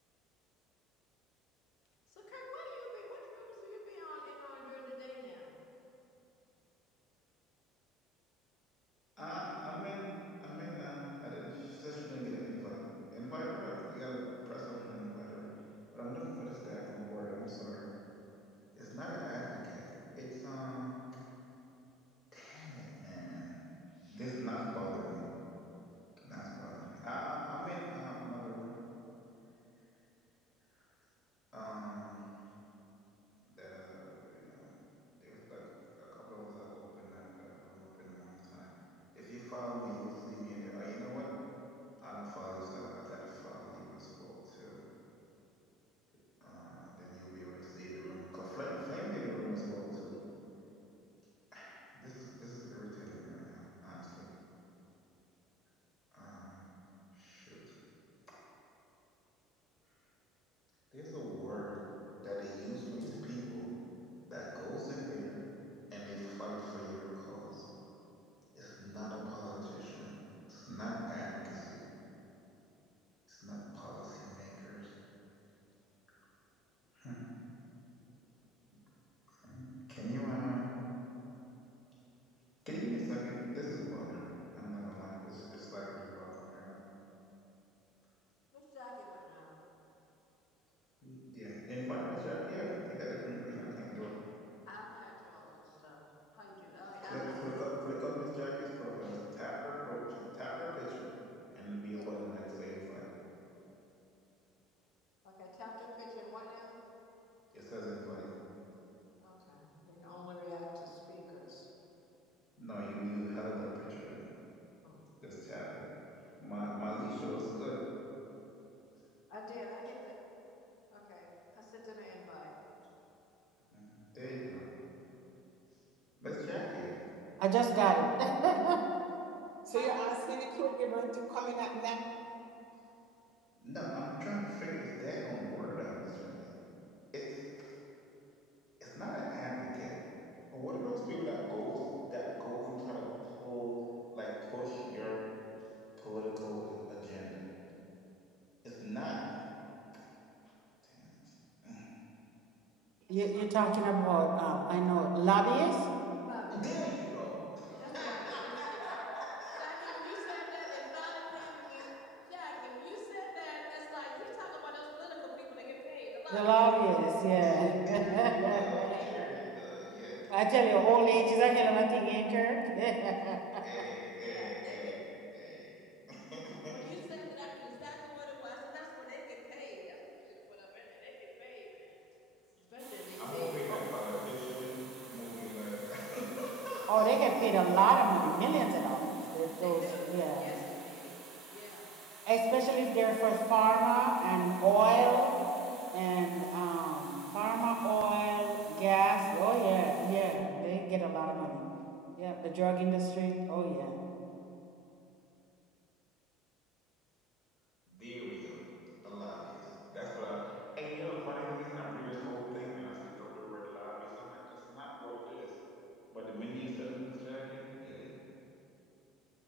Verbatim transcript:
So, Kirk, what do you be, what cruise will you be on and on during the day now? Uh, I'm in, I'm in, uh, I didn't, she said she didn't get an invite. Invite her up. You gotta press up and invite her. But I'm looking for this daggone word, I'm sorry. It's not an advocate. It's, um, damn it, man. This is not bothering me. Not bothering me. I, I'm in, um, another room. Um, the, you know, there was like a couple of us that opened that, that room up in the morning time. If you follow me, you'll see me in there. Oh, you know what? I don't follow you, so I gotta follow you as well, too. Uh, then you'll be able to see the room. Cause Flame, Flame made the room as well, too. This is, this is irritating right now, honestly. Um, shoot. There's a word that they use for these people that goes in there and they fight for your cause. It's not a politician. It's not advocacy. It's not policymakers. Hmm. Can you, uh, can you give me a second? This is bothering me. I'm not gonna lie. It's, it's like really bothering me. What's Jackie right now? Yeah, invite me, Jackie. Yeah, I got it. I can't do it. I'll catch all this stuff. Hundred. Okay. Click, click up, click up Miss Jackie's profile. Tap her profile. Tap her picture, and it'll be automatic say invite. Okay, tap the picture. What now? It says invite. Okay. They can only react to speakers. No, you you held the picture. Just tap it. My my leash was good. I did. I did it. Okay. I sent it an invite. There you go. Miss Jackie. I just got it. So you're asking the caregiver to come in at that? No, I'm trying to figure this daggone word out. It's it's not an advocate. But what are those people that goes that goes and try to pull like push your political agenda? It's not. You, you're talking about, um, I know, lobbyists? There you go. Jackie, when you said that, it's not a thing with you. Jackie, when you said that, it's like you're talking about those political people that get paid. The lobbyists, yeah. I tell you, old age is a hell of a thing, ain't Kirk? When you said that, that's exactly what it was, and that's where they get paid. That's what you put up in there. They get paid, man. Especially I'm moving like politicians, moving like. Oh, they get paid a lot of money, millions of dollars. Those, yeah. Yes. Yeah. Especially if they're for pharma and oil and um, pharma, oil, gas. Oh yeah, yeah. They get a lot of money. Yeah, the drug industry. Oh yeah. There we go. A lobbyist. That's what I. And you know, the funny thing is, I read this whole thing and I see the word lobbyist. I'm like, that's not what it is. But the minute you said Miss Jackie, yeah.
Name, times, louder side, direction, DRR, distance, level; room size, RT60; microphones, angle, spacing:
voice 1, 2.2-5.6 88.5-89.6 94.7-96.0 96.3-97.3 101.9-102.1 105.2-106.7 109.2-111.7 112.7-112.9 114.8-115.1 116.6-116.7 119.3-120.1 120.9-122.5 129.7-130.3 156.2-156.7 157.8-158.5 159.6-161.9 162.3-167.2 168.4-169.1 171.1-171.4 174.2-174.9 176.7-182.0 182.7-183.9 189.6-190.1 190.4-191.1 191.5-191.9 192.4-192.6, left 1 dB, 65° left, -2 dB, 1.3 m, -46 dB
voice 2, 9.2-10.1 10.4-12.8 13.1-15.4 15.9-17.9 18.7-19.8 20.2-20.9 22.3-23.6 24.0-25.2 26.2-28.8 31.5-32.3 33.5-34.7 35.1-35.7 36.0-38.7 39.1-41.3 42.0-44.8 46.4-50.1 51.5-54.3 56.1-56.6 57.1-57.7 58.3-58.4 60.9-61.8 62.2-63.7 64.3-65.4 65.9-67.7 68.5-70.1 70.5-71.8 73.3-74.9 76.9-77.2 79.3-80.7 82.7-86.8 91.0-94.1 97.0-101.1 101.5-103.1 107.5-108.3 112.6-114.3 115.2-115.9 116.4-117.8 123.7-124.7 126.2-126.9 127.7-127.8 133.6-136.5 137.1-137.7 138.8-140.0 140.5-145.2 146.0-147.5 148.6-149.3 149.9-150.0 150.8-151.3 151.6-151.9 156.5-162.2 167.3-170.6 173.6-175.0 175.3-175.7 176.1-176.7 183.2-184.8 185.1-187.4 207.9-208.6 209.0-215.5 216.1-218.1, equal, 20° left, -7 dB, 1.4 m, -42 dB
voice 3, 127.4-128.8 129.7-132.0 153.1-155.9 166.3-169.3 170.3-173.6 183.7-183.8 186.9-189.8 190.1-190.5 192.3-195.3 195.9-201.6 202.2-203.9, right 5 dB, 65° right, 5 dB, 0.6 m, -29 dB
sound 1, 182.8-200.4, right 5 dB, 25° right, 1.1 m, -52 dB
8.5 x 3.6 x 5.8 m, 3.0 s
cardioid pair, 170°, 0 cm